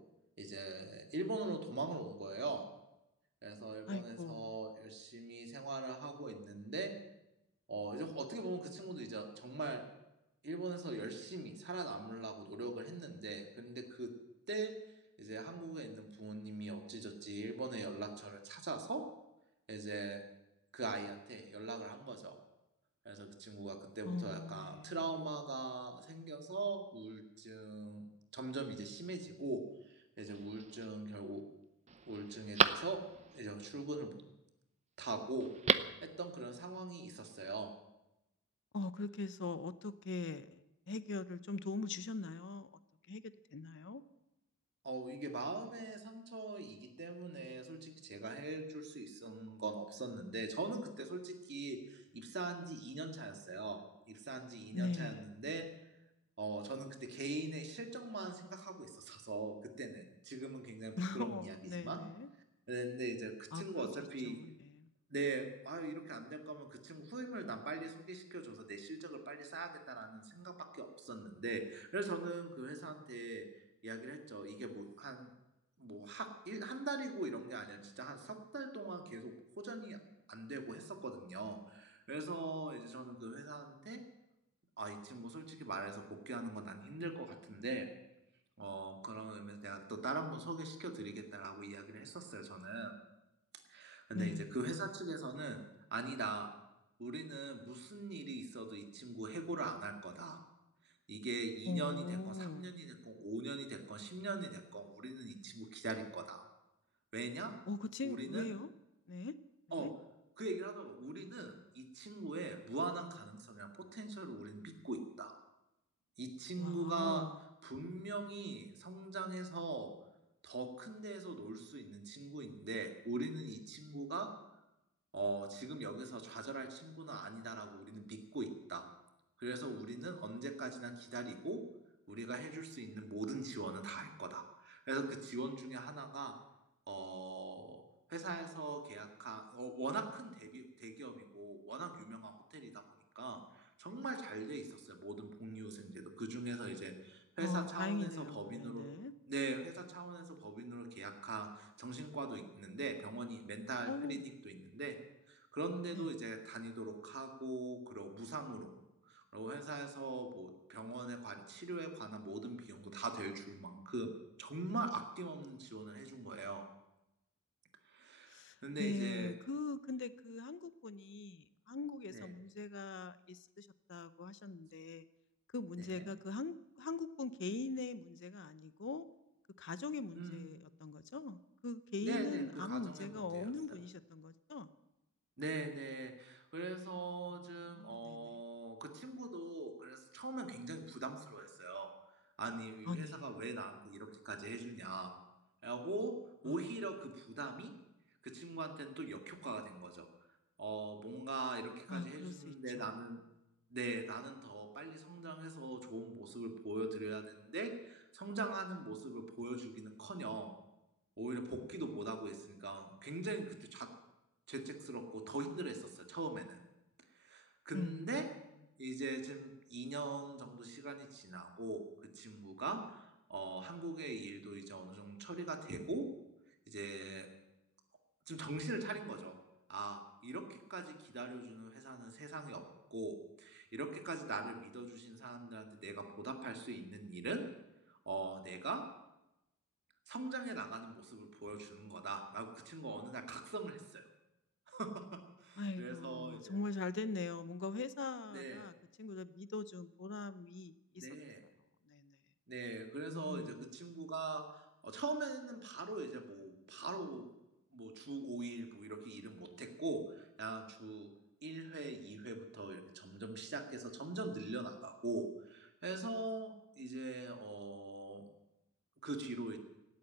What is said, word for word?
이제 일본으로 도망을 온 거예요. 그래서 아이고. 일본에서 열심히 생활을 하고 있는데 어 이제 어떻게 보면 그 친구도 이제 정말 일본에서 열심히 살아남으려고 노력을 했는데 근데 그때 이제 한국에 있는 부모님이 어찌저찌 일본의 연락처를 찾아서 이제 그 아이한테 연락을 한 거죠. 그래서 그 친구가 그때부터 약간 어. 트라우마가 생겨서 우울증 점점 이제 심해지고 이제 우울증 결국 우울증에 대해서 이제 출근을 못하고 했던 그런 상황이 있었어요. 어 그렇게 해서 어떻게 해결을 좀 도움을 주셨나요? 어떻게 해결이 됐나요? 어 이게 마음의 상처이기 때문에 솔직히 제가 해줄 수 있었던 건 없었는데 저는 그때 솔직히 입사한 지 이 년 차였어요. 입사한 지 이 년 네. 차였는데 어 저는 그때 개인의 실적만 생각하고 있었어서 그때는 지금은 굉장히 부끄러운 어 이야기지만 네네. 근데 이제 그 아 친구 그럴 수 있죠. 어차피 네. 네. '아 이렇게 안 될 거면 그 친구 후임을 난 빨리 소개시켜 줘서 내 실적을 빨리 쌓아야겠다.'라는 생각밖에 없었는데 그래서 저는 그 회사한테 이야기를 했죠. 이게 뭐 한 뭐 학 일 한 달이고 이런 게 아니라 진짜 한 석 달 동안 계속 호전이 안 되고 했었거든요. 그래서 이제 저는 그 회사한테 "아 이 친구 솔직히 말해서 복귀하는 건 난 힘들 것 같은데 어 그런 의미에서 내가 또 다른 분 소개시켜 드리겠다."라고 이야기를 했었어요 저는. 근데 이제 네. 그 회사 측에서는 "아니다. 우리는 무슨 일이 있어도 이 친구 해고를 안 할 거다. 이게 이 년이 됐건 삼 어. 년이 됐건 오 년이 됐건 십 년이 됐건 우리는 이 친구 기다릴 거다. 왜냐? 어 그 친 우리는" 왜요? 네. 네. 어 그 얘기를 하더라고요. "우리는 이 친구의 무한한 가능성이랑 포텐셜을 우리는 믿고 있다. 이 와. 친구가 분명히 성장해서 더 큰 데에서 놀 수 있는 친구인데 우리는 이 친구가 어 지금 여기서 좌절할 친구는 아니다."라고 우리는 믿고 있다. "그래서 우리는 언제까지나 기다리고 우리가 해줄 수 있는 모든 지원은 다 할 거다." 그래서 그 지원 중에 하나가 어 회사에서 계약한 어 워낙 큰 대기 대기업이고 워낙 유명한 호텔이다 보니까 정말 잘 돼 있었어요 모든 복리후생제도. 그중에서 이제 회사 어 차원에서 다행이네요. 법인으로 네네. 네 회사 차원에서 법인으로 계약한 정신과도 있는데 병원이 멘탈 어. 클리닉도 있는데 그런 데도 네. 이제 다니도록 하고 그리고 무상으로 그리고 회사에서 뭐 병원에 관 치료에 관한 모든 비용도 다 대줄 만큼 정말 아낌없는 지원을 해준 거예요. 근데 네. 이제 그 근데 그 한국분이 한국에서 네. 문제가 있으셨다고 하셨는데 그 문제가 그 네. 한 한국분 개인의 문제가 아니고 그 가족의 음. 문제였던 거죠? 그 네네. 개인은 그 아무 가정의 문제가 없는 문제였어요. 분이셨던 거죠? 네네. 그래서 좀 어 네네. 그 친구도 그래서 처음엔 굉장히 부담스러워했어요. '아니 이 아 회사가 네. 왜 나한테 이렇게까지 해 주냐.'라고 오히려 그 부담이 그 친구한테는 또 역효과가 된 거죠. 어 뭔가 이렇게까지 아 해 그럴 수 주는데 있죠. 나는 네 나는 더 빨리 성장해서 좋은 모습을 보여드려야 되는데 성장하는 모습을 보여주기는커녕 오히려 복귀도 못하고 있으니까 굉장히 그때 좌 죄책스럽고 더 힘들어했었어요 처음에는. 음. 근데 이제 좀 이 년 정도 시간이 지나고 그 친구가 어 한국의 일도 이제 어느 정도 처리가 되고 이제 좀 정신을 차린 거죠. '아 이렇게까지 기다려 주는 회사는 세상에 없고 이렇게까지 나를 믿어 주신 사람들한테 내가 보답할 수 있는 일은 어 내가 성장해 나가는 모습을 보여주는 거다.'라고 그 친구가 어느 날 각성을 했어요. 그래서 아이고 이제 정말 잘 됐네요. 뭔가 회사가 그 네. 친구를 믿어준 보람이 있었겠어요. 네. 네네. 네. 그래서 이제 그 음. 친구가 어 처음에는 바로 이제 뭐 바로 뭐 주 오 일 뭐 이렇게 일은 못 했고 그냥 주 일 회, 이 회부터 이렇게 점점 시작해서 점점 늘려나가고 해서 이제 어 그 뒤로 이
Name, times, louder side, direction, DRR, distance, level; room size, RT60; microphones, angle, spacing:
voice 1, 0.4-2.7 3.4-6.9 7.7-9.8 10.4-14.1 14.5-14.7 15.2-19.0 19.7-20.2 20.7-22.4 23.1-28.1 28.3-29.6 29.9-31.4 32.1-33.0 33.3-34.2 35.0-35.5 36.0-37.7 44.8-55.7 56.4-61.6 61.8-62.0 62.7-64.4 65.1-73.5 73.8-75.3 75.8-80.0 80.3-84.0 84.8-87.9 88.6-92.9 93.7-95.6 95.9-96.5 97.0-100.4 101.1-106.5 107.1-107.5 108.0-108.5 109.7-109.9 110.4-115.4 116.2-117.2 117.6-119.9 120.4-124.3 125.1-128.9 129.4-131.6 132.1-136.3 136.9-137.8 138.1-142.8 143.2-148.9 149.3-155.0 155.3-158.7 159.1-166.6 167.9-169.3 172.1-172.3 175.8-176.1 180.1-180.4 182.0-183.5 185.4-191.9 192.4-195.2 195.6-196.1 196.4-197.7 198.2-200.1 200.6-203.2 203.7-210.5 211.2-213.9 214.5-216.6 217.2-218.3 218.8-221.8 222.2-226.1 226.7-227.3 228.3-229.3 229.7-232.7 232.9-237.4 237.9-238.8 240.1-244.0 244.7-246.6 248.3-248.7 251.0-251.4 252.5-257.3 257.7-261.1 261.4-268.3 269.0-269.6, right 3 dB, 55° right, 6 dB, 2.0 m, -42 dB
voice 2, 3.9-4.6 24.0-25.1 38.7-42.7 43.1-44.0 54.7-55.3 61.0-62.3 63.5-63.9 64.2-64.9 94.1-94.6 101.7-102.7 107.7-108.7 109.1-109.4 109.7-109.9 116.6-117.4 147.4-149.1 153.9-154.2 155.9-156.1 168.3-175.0 175.5-179.1 179.6-184.7 187.6-188.3 192.9-193.3 196.5-196.6 201.9-202.9 217.7-218.2 245.6-248.7 249.0-251.1 251.9-252.2 253.1-253.6, left 3 dB, 60° left, 16 dB, 0.6 m, -42 dB
Telephone, 30.3-30.9 31.4-31.5 31.9-33.4 35.4-36.0 36.3-36.4, right 6 dB, 35° right, 0.7 m, -34 dB
17.5 x 8.5 x 8.9 m, 0.88 s
head